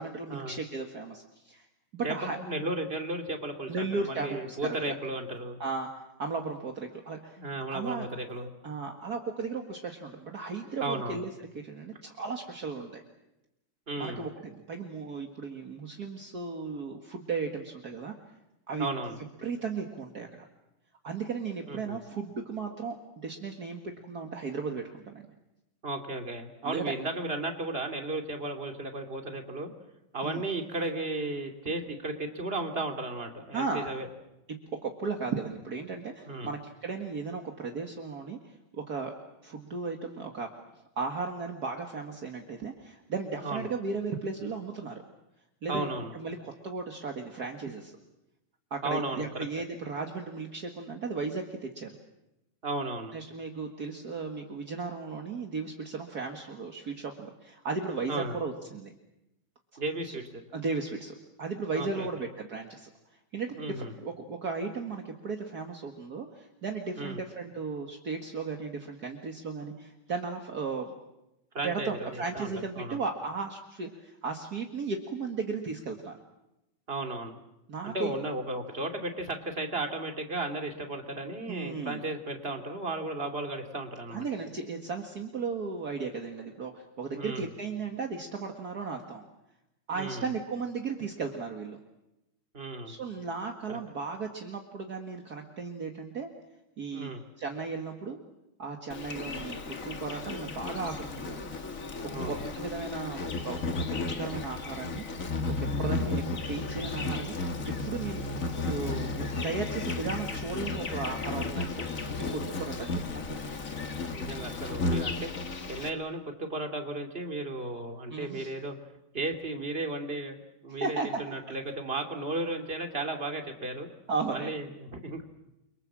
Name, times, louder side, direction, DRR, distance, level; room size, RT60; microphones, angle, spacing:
voice 1, 0.0-1.7 1.9-2.4 3.7-4.6 5.6-5.9 6.2-7.4 7.7-8.1 8.6-13.0 14.0-18.2 18.7-18.9 19.4-20.3 21.0-25.2 26.6-26.8 30.2-30.4 33.5-33.8 34.5-39.1 39.4-40.5 41.0-45.0 45.6-45.9 46.1-47.9 48.7-52.0 53.1-58.9 60.0-60.2 60.5-62.9 63.3-71.0 71.6-76.2 77.7-78.1 81.5-82.0 84.1-89.2 89.9-91.8 92.9-96.3 96.8-97.1 97.4-98.2 98.6-101.5 102.3-103.6 103.9-105.0 105.6-107.4 107.6-108.2 108.6-113.5 118.1-118.5 120.8-121.2 124.1-124.6, right 4 dB, 50° right, 3 dB, 2.3 m, -35 dB
voice 2, 2.0-5.6 7.4-8.5 10.8-11.2 13.9-14.2 18.8-19.2 21.7-22.0 25.8-29.7 30.1-34.1 36.3-36.5 43.4-43.7 45.7-46.1 48.8-49.5 52.6-53.2 58.1-58.4 59.8-60.4 61.7-62.1 63.6-63.9 67.0-67.2 71.5-73.0 76.9-77.3 77.8-84.3 87.1-87.5 89.9-90.3 92.5-93.0 93.7-93.8 96.9-97.2 102.1-102.4 114.1-115.3 115.7-118.7 119.1-123.9 124.3-125.2, right 2 dB, 30° right, 4 dB, 2.9 m, -34 dB
Insect, 98.9-115.9, left 3 dB, 40° left, 2.1 m, -34 dB
30.0 x 24.5 x 7.5 m, 0.91 s
omnidirectional pair, 2.2 m